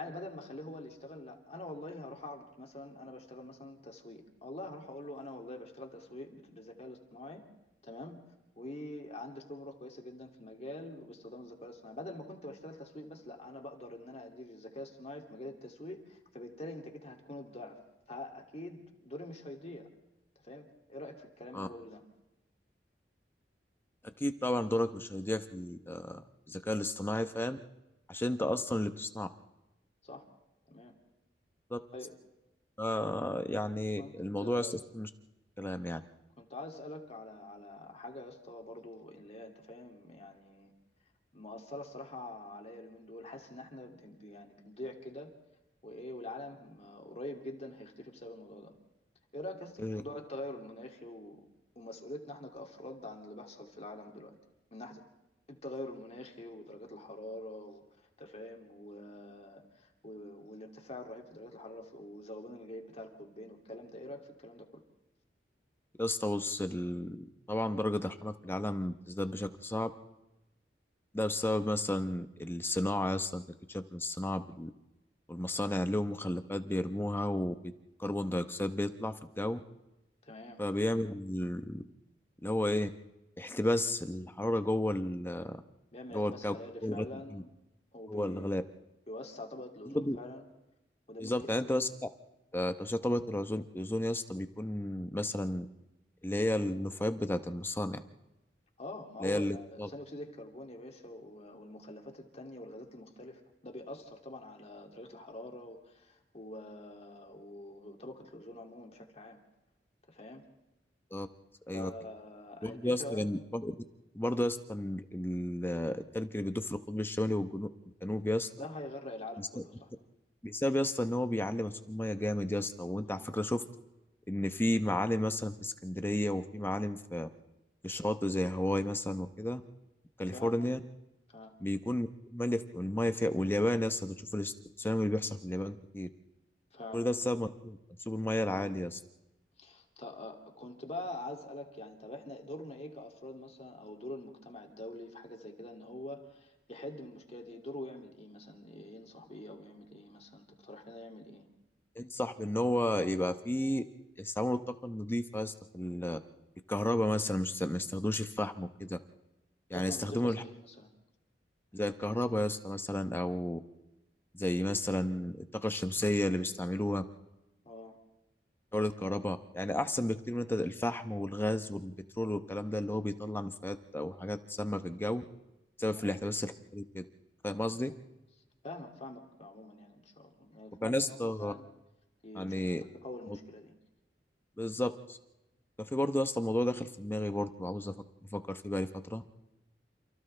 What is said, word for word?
يعني بدل ما اخليه هو اللي يشتغل، لا انا والله هروح اعرض مثلا انا بشتغل مثلا تسويق، والله هروح اقول له انا والله بشتغل تسويق بت- بالذكاء الاصطناعي، تمام، وعندي خبره كويسه جدا في المجال وباستخدام الذكاء الاصطناعي. بدل ما كنت بشتغل تسويق بس، لا انا بقدر ان انا ادير الذكاء الاصطناعي في مجال التسويق، فبالتالي انتاجيتها هتكون الضعف، فاكيد دوري مش هيضيع. انت فاهم؟ ايه رايك في الكلام اللي اه، بقوله ده؟ اكيد طبعا دورك مش هيضيع في ال- آه، الذكاء الاصطناعي، فاهم؟ عشان انت اصلا اللي بتصنعه. صح. تمام. بالظبط. طيب. آه يعني كنت الموضوع اساسا مش كلام يعني. كنت عايز اسالك على على حاجه يا اسطى برضو، اللي هي انت فاهم يعني مؤثره الصراحه عليا اليومين دول، حاسس ان احنا بن يعني بنضيع كده، وايه، والعالم آه، قريب جدا هيختفي بسبب الموضوع ده. ايه رايك يا اسطى في إيه، موضوع التغير المناخي و... ومسؤوليتنا احنا كافراد عن اللي بيحصل في العالم دلوقتي، من ناحيه التغير المناخي ودرجات الحراره و... انت فاهم و... و... والارتفاع الرهيب في درجات الحراره في- وذوبان الجليد بتاع القطبين والكلام ده، ايه رايك في الكلام ده كله؟ يا اسطى بص ال... طبعا درجة الحرارة في العالم بتزداد بشكل صعب. ده بسبب مثلا الصناعة يا اسطى، انت اكيد شايف إن الصناعة بال... والمصانع لهم مخلفات بيرموها، وكربون دايوكسيد بيطلع في الجو، تمام. فبيعمل اللي هو ايه، احتباس الحرارة جوه ال... بيعمل جوه احتباس الكوكب، حراري جوه الغلاف فعلا، الجوي، جوه الغلاف. وبيوسع طبقه الاوزون فعلا، وده بالظبط. يعني انت بيسبب. بس آه، ترشيح طبقة الأوزون الأوزون يا اسطى بيكون مثلا اللي هي النفايات بتاعة المصانع، اه، ما اللي هي اللي هو ثاني اكسيد الكربون يا باشا و- والمخلفات التانية والغازات المختلفة، ده بيأثر طبعا على درجة الحرارة و... و... وطبقة الأوزون عموما بشكل عام. انت فاهم؟ بالظبط. ايوه كده. برضه يا اسطى فالفكرة. كان- برضه برضه يا اسطى ال- ال- التلج اللي بيدوب في القطب الشمالي والجنوب والجنوب يا اسطى ده هيغرق العالم بسبب كله، صح. بسبب يا اسطى ان هو بيعلي مسؤول الميه جامد يا اسطى. وانت على فكره شفت ان في معالم مثلا في اسكندريه، وفي معالم في في الشواطئ زي هاواي مثلا وكده، فعلا. كاليفورنيا، اه. بيكون مالي في الميه فيها. واليابان يا اسطى بتشوف التسونامي اللي بيحصل في اليابان كتير، كل ده فعلا. بسبب منسوب منسوب الميه العالي يا اسطى. ط- آه، كنت بقى عايز اسالك يعني، طب احنا دورنا ايه كافراد مثلا، او دور المجتمع الدولي في حاجه زي كده، ان هو يحد من المشكله دي؟ دوره يعمل ايه مثلا؟ ينصح بايه او يعمل ايه مثلا؟ تقترح لنا يعمل ايه؟ انصح بان هو يبقى فيه يستعملوا الطاقه النظيفه يا اسطى في ال- في الكهرباء مثلا، مش ما يستخدموش الفحم وكده. يعني طاقه نظيفه يستخدموا زي الح- ايه مثلا؟ زي الكهرباء يا اسطى مثلا، او زي مثلا الطاقه الشمسيه اللي بيستعملوها، اه. تولد الكهرباء. يعني احسن بكتير من انت الفحم والغاز والبترول والكلام ده اللي هو بيطلع نفايات او حاجات سامه في الجو بسبب في تمام. الاحتباس الحراري كده. فاهم قصدي؟ فاهمك فاهمك عموما يعني، ان شاء الله يعني وكان يا اتمنى ان هم اسطى فعلا يعني يتقوا المشكله دي. بالظبط. كان في برضه يا اسطى الموضوع دخل في دماغي برضه، وعاوز أفك- افكر فيه بقالي فتره.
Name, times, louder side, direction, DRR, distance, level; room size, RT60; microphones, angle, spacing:
voice 1, 0.0-7.5 7.8-8.2 8.6-17.8 18.1-19.9 20.4-22.0 30.0-30.2 30.7-31.0 31.9-32.1 34.0-34.1 34.4-34.7 36.4-40.7 41.3-45.3 45.8-48.8 49.3-51.5 51.8-54.4 54.7-55.0 55.5-64.8 80.2-80.6 85.9-87.5 87.9-88.5 89.1-90.4 91.1-91.7 98.8-109.4 110.1-110.4 111.7-113.2 118.6-119.9 123.1-123.3 130.3-130.5 131.3-131.6 136.7-137.1 139.6-151.5 159.7-160.9 167.6-168.0 175.9-176.2 177.8-177.9 178.6-181.6 182.2-183.7, left 1 dB, 40° left, 2 dB, 2.6 m, -45 dB
voice 2, 24.2-27.6 28.1-29.3 31.7-31.8 32.8-35.1 35.6-36.0 49.8-50.0 66.0-69.9 71.1-73.4 73.7-74.7 75.3-77.5 78.0-79.6 80.6-81.8 82.4-82.9 83.4-85.6 86.1-86.5 86.8-87.1 87.3-87.4 88.1-88.6 89.9-90.2 91.2-92.1 92.5-95.7 96.2-98.0 99.2-99.9 111.1-111.3 111.7-111.9 112.6-113.7 114.1-117.7 118.0-118.5 120.4-123.6 124.3-127.3 127.8-129.6 130.2-130.8 131.6-136.1 136.9-137.8 138.1-139.0 152.0-153.8 154.2-156.2 156.7-159.0 159.7-160.4 161.7-163.6 164.3-167.0 168.7-175.2 175.8-177.0 177.4-177.9 180.8-181.5 182.3-182.8 183.3-183.4 184.6-185.2 185.8-187.9 188.3-189.2, left 1 dB, 15° left, 8 dB, 0.9 m, -33 dB
29.0 x 28.0 x 3.4 m, 0.93 s
head